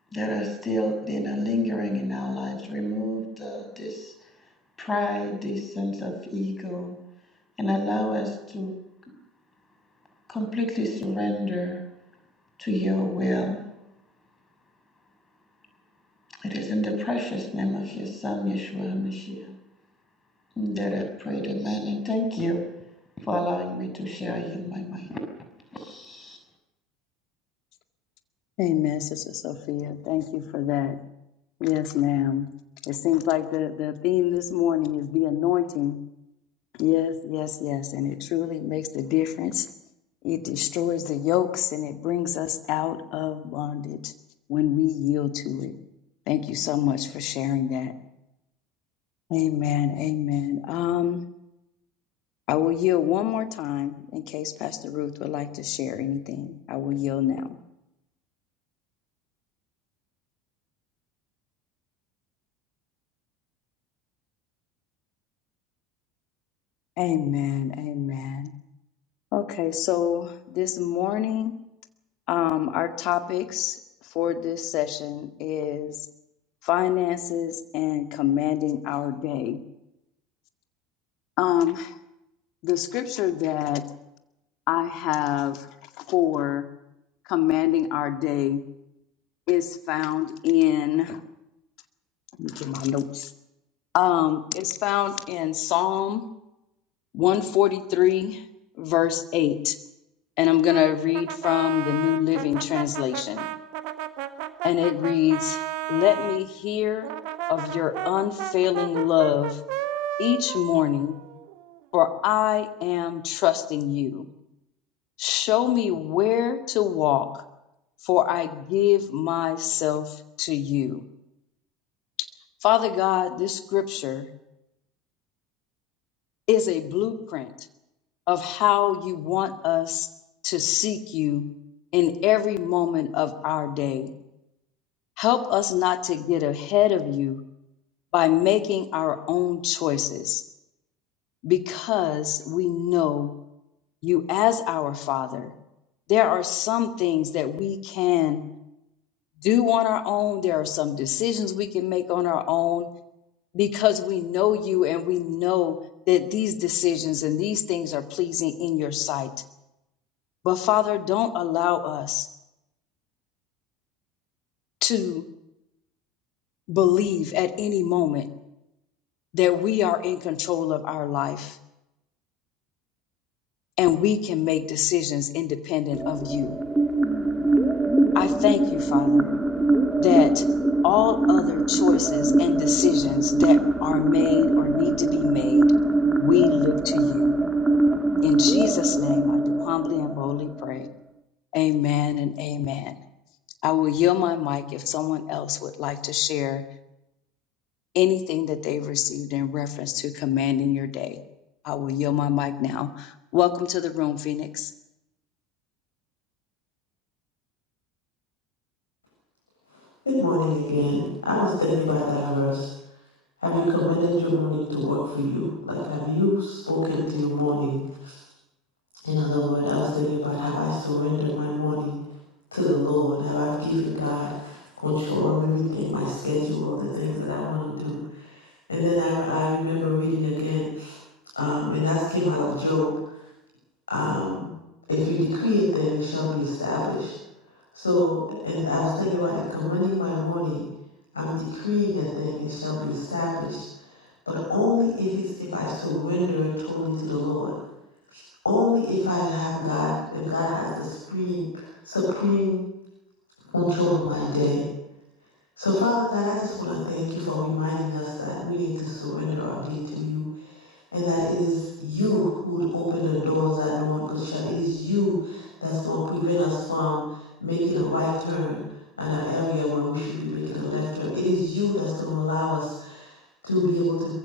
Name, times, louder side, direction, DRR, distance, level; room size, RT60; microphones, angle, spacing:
voice 1, 0.1-4.1 4.8-7.0 7.6-8.7 10.3-11.8 12.6-13.6 16.4-19.6 20.6-22.6 23.2-25.2 25.7-26.4, left 1 dB, 20° left, 6 dB, 6.3 m, -29 dB
voice 2, 28.6-31.0 31.6-32.5 32.8-36.0 36.8-39.7 40.2-44.1 44.5-45.7 46.3-47.9 49.3-51.2 52.5-57.5 67.0-68.5 69.3-71.6 72.3-73.8 74.2-75.9 76.6-79.6 81.4-81.9 82.6-83.8 84.7-85.7 86.1-86.7 87.3-88.6 89.5-91.2 92.4-93.3 93.9-96.2 97.1-98.4 98.8-99.8 100.4-103.5 104.6-105.6 105.9-107.1 107.5-109.6 110.2-111.2 111.9-114.3 115.2-117.3 118.0-120.1 120.4-121.0 122.6-124.3 126.5-127.5 128.3-130.1 130.4-131.4 131.9-134.1 135.2-137.4 138.1-140.4 141.4-143.3 144.0-145.5 146.1-148.4 149.4-152.9 153.5-155.8 156.1-159.3 160.4-162.3 164.8-165.2 166.7-168.3 169.3-171.6 173.8-176.6 178.1-179.3 180.0-180.4 180.8-185.7 186.2-187.4 188.2-190.9 191.5-193.0 193.6-196.6 197.9-201.2 201.6-204.7, left 13 dB, 55° left, 8 dB, 2.0 m, -24 dB
Brass instrument, 100.7-106.4 107.0-111.8, right 13 dB, 60° right, 1.5 m, -32 dB
sound 1, 175.9-190.9, right 2 dB, 10° right, 1.7 m, -22 dB
voice 3, 210.0-212.7 213.4-218.2 219.0-222.0 222.5-231.0 231.4-233.2 233.9-234.6 234.9-237.1 237.7-240.6 241.1-247.5 248.1-252.6 253.5-254.6 255.6-274.1, left 2 dB, 85° left, -1 dB, 7.6 m, -25 dB
23.5 x 22.5 x 6.9 m, 0.88 s
figure-of-eight pair, 70°, 0 cm